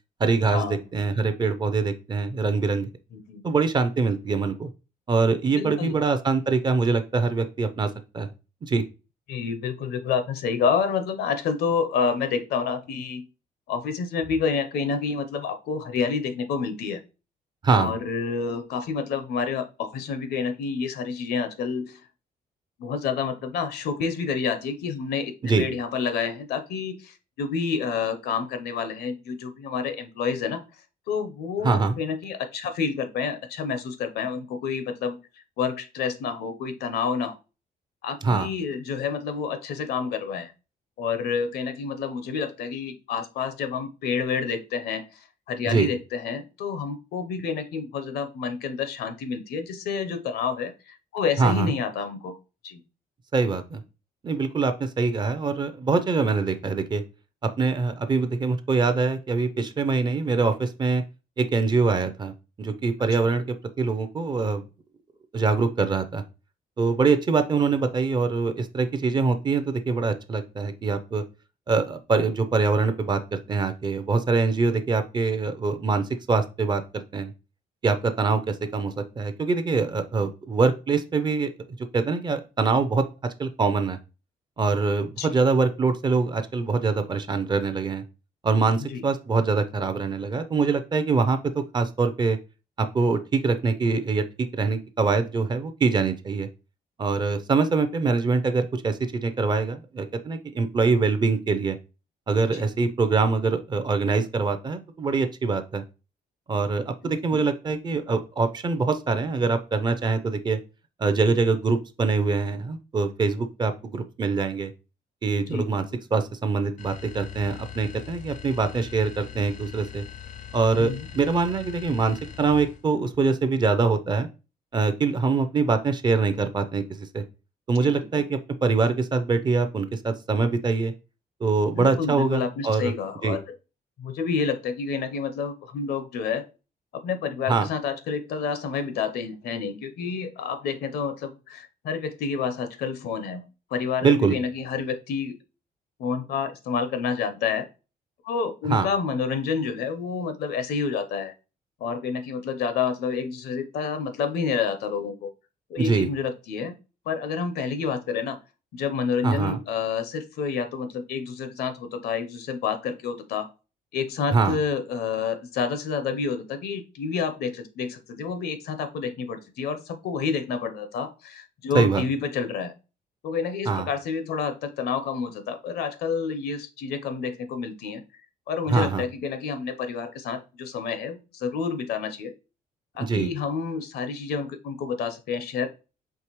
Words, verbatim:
हरी घास हाँ, देखते हैं, हरे पेड़-पौधे देखते हैं रंग-बिरंगे, जी, तो बड़ी शांति मिलती है मन को। और ये बड़ भी बिल्कुल। बड़ा आसान तरीका है मुझे लगता है हर व्यक्ति अपना सकता है। जी। जी, बिल्कुल, बिल्कुल, आपने सही कहा और मतलब ना आजकल तो अ, मैं देखता हूँ ना कि ऑफ़िसेज़ में भी कहीं न कहीं न कहीं मतलब आपको हरियाली देखने को मिलती है हाँ, और काफ़ी मतलब हमारे ऑफ़िस में भी कहीं न कहीं ये सारी चीज़ें आजकल बहुत ज़्यादा मतलब ना शोकेस भी करी जाती है कि हमने इतने जी। पेड़ यहाँ पर लगाए हैं ताकि जो भी अ, काम करने वाले हैं, जो जो भी हमारे एम्प्लॉइज़ हैं ना, तो हाँ, वो हाँ। कहीं न कहीं अच्छा फ़ील कर पाएँ, अच्छा महसूस कर पाएँ, उनको कोई मतलब वर्क स्ट्रेस ना हो, कोई तनाव ना हो। हाँ, ताकि जो है मतलब वो अच्छे से काम कर पाएँ। और कहीं न कहीं मतलब मुझे भी लगता है कि आस-पास जब हम पेड़-वेड़ देखते हैं, हरियाली जी। देखते हैं, तो हमको भी कहीं न कहीं बहुत ज़्यादा मन के अंदर शांति मिलती है, जिससे जो तनाव है, वो वैसे हाँ, ही हाँ। नहीं आता हमको। जी। सही बात है। नहीं, बिल्कुल आपने सही कहा है और बहुत जगह मैंने देखा है देखिए, अपने अ, अभी भी देखिए मुझको याद आया कि अभी पिछले महीने ही मेरे ऑफ़िस में एक एनजीओ आया था, जो कि अच्छा। पर्यावरण के प्रति लोगों को अ, जागरूक कर रहा था। तो बड़ी अच्छी बातें उन्होंने बताई और इस तरह की चीज़ें होती हैं तो देखिए बड़ा अच्छा लगता है कि आप अ, पर जो पर्यावरण पे बात करते हैं आके, बहुत सारे एनजीओ देखिए आपके अ अ, मानसिक स्वास्थ्य पे बात करते हैं, कि आपका तनाव कैसे कम हो सकता है। क्योंकि देखिए अ अ, वर्क प्लेस पे भी जो कहते हैं ना कि अ, तनाव बहुत आजकल कॉमन है और बहुत जी, ज़्यादा वर्कलोड से लोग आजकल बहुत ज़्यादा परेशान रहने लगे हैं और मानसिक जी, स्वास्थ्य बहुत ज़्यादा खराब रहने लगा है। तो मुझे लगता है कि वहाँ पे तो ख़ास तौर पे आपको ठीक रखने की या ठीक रहने की कवायद जो है वो की जानी चाहिए। और समय-समय पे मैनेजमेंट अगर कुछ ऐसी चीज़ें करवाएगा अ, कहते हैं ना कि एम्प्लॉयी वेल-बीइंग के लिए अगर जी, ऐसे ही प्रोग्राम अगर अ, ऑर्गेनाइज़ करवाता है तो, तो बड़ी अच्छी बात है। और अब तो देखिए मुझे लगता है कि अ, ऑप्शन बहुत सारे हैं, अगर आप करना चाहें तो देखिए अ, जगह-जगह ग्रुप्स बने हुए हैं। आप फ़ेसबुक पे आपको ग्रुप्स मिल जाएँगे कि जो लोग जी, मानसिक स्वास्थ्य से संबंधित बातें करते हैं, अपने कहते हैं ना कि अपनी बातें शेयर करते हैं एक-दूसरे से। और हुँ, मेरा मानना है कि देखिए मानसिक तनाव एक तो उस वजह से भी ज़्यादा होता है अ, कि हम अपनी बातें शेयर नहीं कर पाते हैं किसी से। तो मुझे जी, लगता है कि अपने परिवार के साथ बैठिए आप, उनके साथ समय बिताइए, तो बड़ा बिल्कुल, अच्छा बिल्कुल, होगा आपने सही और कहा जी। और मुझे भी ये लगता है कि कहीं न कहीं मतलब हम लोग जो है, अपने परिवार के हाँ, साथ आजकल इतना ज़्यादा समय बिताते हैं, है नहीं क्योंकि आप देखें तो मतलब हर व्यक्ति के पास आजकल फ़ोन है। परिवार में भी बिल्कुल। कहीं न कहीं हर व्यक्ति फ़ोन का इस्तेमाल करना जानता है। तो हाँ, उनका मनोरंजन जो है वो मतलब ऐसे ही हो जाता है और कहीं न कहीं मतलब ज़्यादा मतलब एक-दूसरे से इतना ज़्यादा मतलब भी नहीं रह जाता लोगों को। तो ये चीज़ जी। मुझे लगती है। पर अगर हम पहले की बात करें ना, जब हाँ, मनोरंजन हाँ। अ, सिर्फ़ या तो मतलब एक-दूसरे के साथ होता था, एक-दूसरे से बात करके होता था। एक साथ हाँ, अ, ज़्यादा से ज़्यादा भी होता था कि टीवी आप देख सक देख सकते थे, वो भी एक साथ आपको देखनी पड़ती थी और सबको वही देखना पड़ता था, जो सही बात टीवी है। पे चल रहा है। तो कहीं न कहीं इस हाँ, प्रकार से भी थोड़ा हद तक तनाव कम हो जाता है, पर आजकल ये स चीज़ें कम देखने को मिलती हैं। और मुझे हाँ, लगता हाँ। है कि कहीं न कहीं हमने परिवार के साथ जो समय है, ज़रूर बिताना चाहिए, जी, ताकि हम सारी चीज़ें उनको उनको बता सकें, शेयर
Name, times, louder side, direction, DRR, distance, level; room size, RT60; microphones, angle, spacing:
voice 1, 0.2-2.9 3.4-4.7 5.1-8.3 8.6-8.8 17.6-17.9 25.4-25.7 31.6-32.0 38.2-38.5 45.6-45.9 51.4-51.7 53.3-53.8 54.2-57.0 57.4-61.0 61.4-62.3 62.6-64.6 65.3-66.2 66.8-71.2 71.7-77.3 77.8-81.5 81.9-84.0 84.6-88.0 88.4-92.4 92.8-94.2 94.5-96.5 97.0-101.8 102.3-105.8 106.5-110.6 111.0-114.7 115.2-115.8 116.1-120.0 120.5-124.3 124.7-127.2 127.7-130.9 131.4-132.9 133.2-133.4 137.5-137.7 144.0-144.3 148.7-148.9 155.8-156.1 159.2-159.6 164.3-164.6 171.7-172.0 173.7-173.9 178.7-179.0 183.0-183.3, right 4 dB, 30° right, 9 dB, 0.5 m, -24 dB
voice 2, 3.1-3.4 5.5-6.0 9.3-13.3 13.7-17.0 17.8-22.0 22.8-30.6 31.1-35.2 35.6-37.4 38.0-40.5 41.0-52.3 52.6-52.8 63.2-63.3 85.2-85.3 88.9-89.0 102.5-102.6 107.0-107.4 115.5-115.7 120.8-121.1 127.8-128.2 131.7-133.4 134.0-136.4 136.9-143.4 143.7-145.4 146.0-147.7 148.2-151.3 151.8-155.3 155.7-156.7 157.1-158.4 158.7-163.5 163.9-172.7 173.2-178.0 178.5-182.3 183.0-185.7, left 6 dB, 80° left, 9 dB, 0.7 m, -29 dB
sound 1, 116.8-122.9, left 9 dB, 50° left, 0.5 m, -41 dB
4.6 x 3.2 x 3.0 m, 0.30 s
cardioid pair, 140°, 16 cm